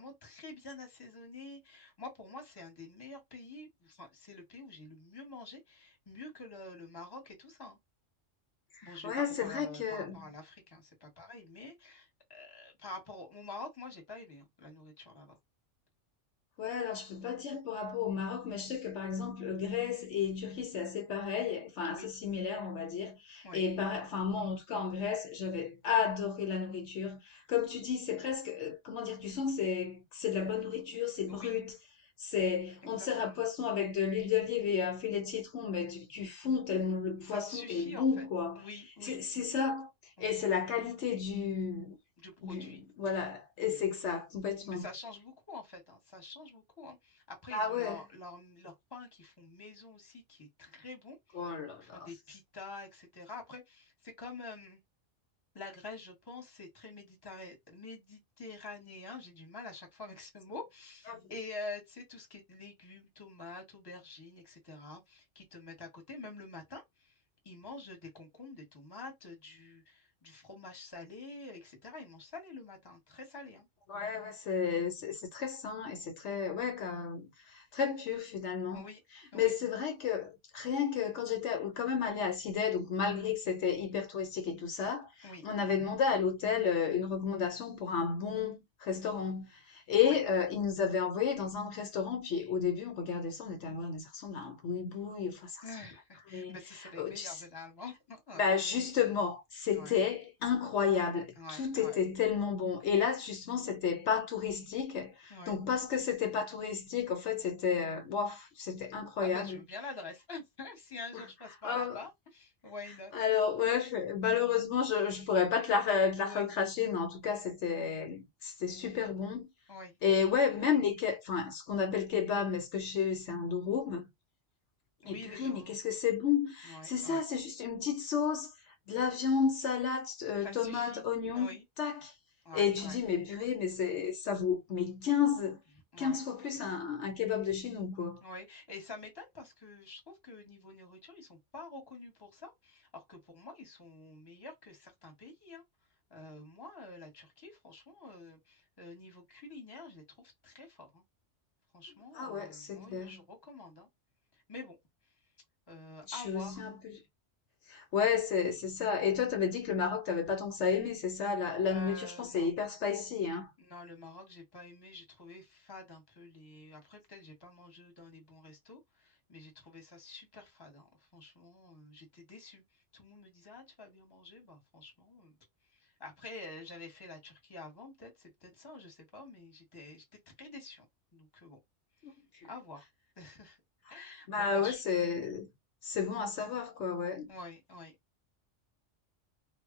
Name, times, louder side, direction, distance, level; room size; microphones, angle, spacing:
voice 1, 0.0-7.8 8.8-15.4 21.8-22.1 23.4-23.6 31.3-31.5 32.4-32.5 32.8-33.4 37.2-38.3 38.6-39.2 40.2-40.4 42.2-42.8 43.6-43.8 44.6-51.5 51.8-54.8 55.5-67.1 67.4-73.7 78.7-79.0 79.3-79.5 85.2-85.5 90.0-90.2 95.6-98.4 99.7-99.9 101.4-102.0 105.3-105.6 109.2-113.1 116.2-116.5 119.7-120.0 125.0-125.8 126.6-127.2 130.4-131.0 131.3-131.6 132.4-132.9 135.9-136.2 138.2-145.6 146.1-151.0 151.7-153.9 154.3-154.8 155.7-156.6 161.7-162.5 163.6-172.6 172.9-175.3 175.7-180.0 180.4-180.8 181.1-181.6 182.0-182.2 182.5-182.8 183.2-183.6 183.9-184.8 187.3-187.9, left 3 dB, 20° left, 0.9 m, -48 dB
voice 2, 8.8-10.3 16.6-31.7 32.2-38.6 39.0-39.9 40.2-42.0 42.4-44.9 47.5-48.0 51.3-52.1 61.1-61.2 73.9-77.3 77.7-78.9 79.3-95.6 96.3-96.6 97.0-97.3 98.4-109.6 111.6-112.0 113.1-119.5 120.0-124.1 125.0-128.5 128.9-132.1 132.5-135.6 136.0-138.2 152.2-153.2 156.1-156.9 157.7-163.5 182.0-182.1 184.3-185.5 185.8-187.3, left 7 dB, 70° left, 0.9 m, -32 dB
2.2 x 2.1 x 3.5 m
omnidirectional pair, 1.3 m